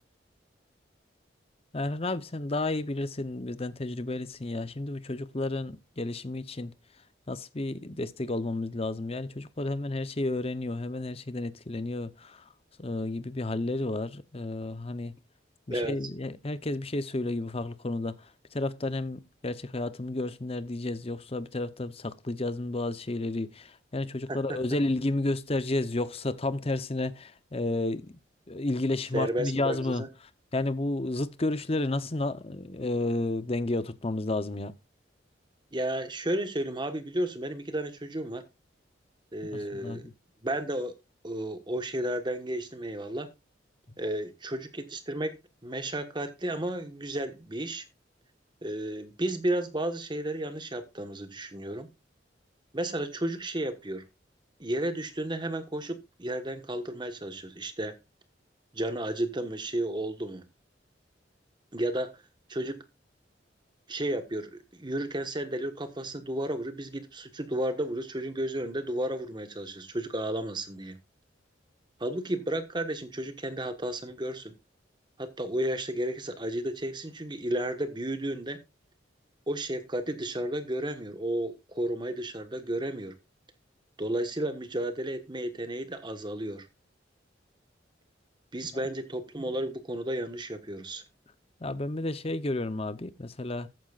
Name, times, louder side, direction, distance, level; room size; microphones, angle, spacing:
voice 1, 1.7-6.7 7.3-12.4 12.8-15.1 15.7-28.1 28.5-30.0 30.5-34.7 39.5-40.1 88.7-88.8 91.6-93.7, left 2 dB, 30° left, 0.8 m, -31 dB
voice 2, 15.7-16.1 24.3-24.6 29.1-30.1 35.7-38.4 39.3-40.1 40.4-40.9 41.2-43.3 44.0-45.4 45.6-47.8 48.6-51.9 52.7-54.0 54.6-57.9 58.7-60.5 61.7-62.2 62.5-62.8 63.9-71.0 72.0-74.5 75.2-78.6 79.5-83.1 84.0-86.7 88.5-91.0, right 1 dB, 25° right, 1.4 m, -33 dB
14.0 x 9.1 x 2.5 m
head